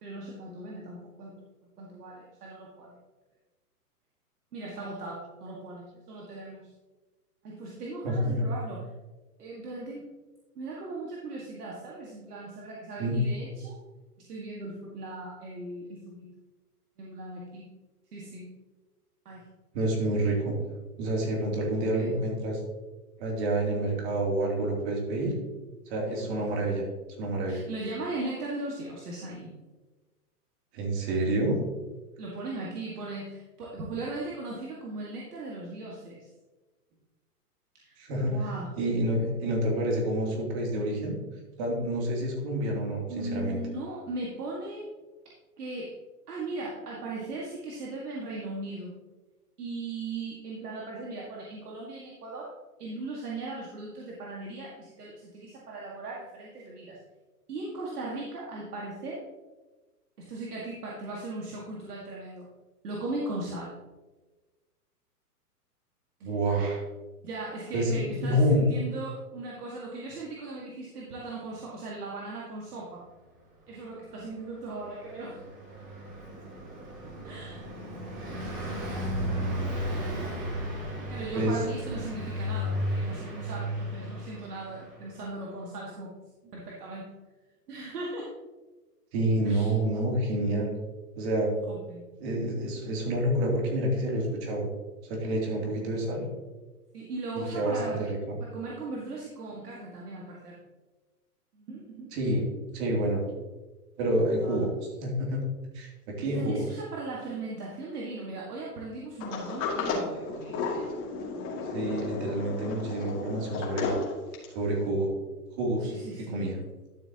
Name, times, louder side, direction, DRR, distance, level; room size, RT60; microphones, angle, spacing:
voice 1, 0.0-1.4 1.8-3.0 4.5-6.7 7.4-8.9 9.4-10.0 10.5-13.8 14.2-16.3 17.0-17.7 18.1-18.5 19.3-19.4 21.9-22.1 26.2-26.3 26.6-26.9 27.5-29.6 32.2-36.3 37.7-38.0 38.3-38.7 43.1-44.9 45.6-45.9 46.3-49.0 49.6-52.5 52.8-57.0 57.5-59.2 60.2-62.5 62.8-63.7 66.2-66.3 67.2-73.0 73.7-75.4 77.2-77.7 78.4-79.3 81.1-86.1 86.5-87.1 87.7-88.3 89.5-89.7 91.7-92.1 96.9-98.1 98.4-100.6 101.5-102.1 104.4-104.6 106.2-110.9 115.8-116.4, right 2 dB, 75° right, -3 dB, 1.9 m, -38 dB
voice 2, 8.0-8.5 13.0-13.2 19.7-20.6 21.0-22.6 23.2-25.3 25.9-26.8 27.2-27.6 30.7-31.5 38.0-38.5 38.8-41.1 41.6-43.6 66.2-66.8 67.7-68.6 81.3-81.6 89.1-90.7 91.1-91.5 92.2-94.7 95.0-96.2 97.3-98.4 102.1-102.4 102.7-103.2 104.0-104.7 105.0-105.4 105.7-106.6 111.6-113.9 114.5-115.1 115.6-115.9 116.3-116.6, right 1 dB, 45° right, -1 dB, 2.9 m, -28 dB
Car passing by, 74.1-85.1, equal, 25° right, 2.9 m, -34 dB
Sliding door, 109.2-114.6, left 4 dB, 35° left, 2.4 m, -33 dB
12.0 x 6.7 x 2.9 m, 1.2 s
hypercardioid pair, 125°, 46 cm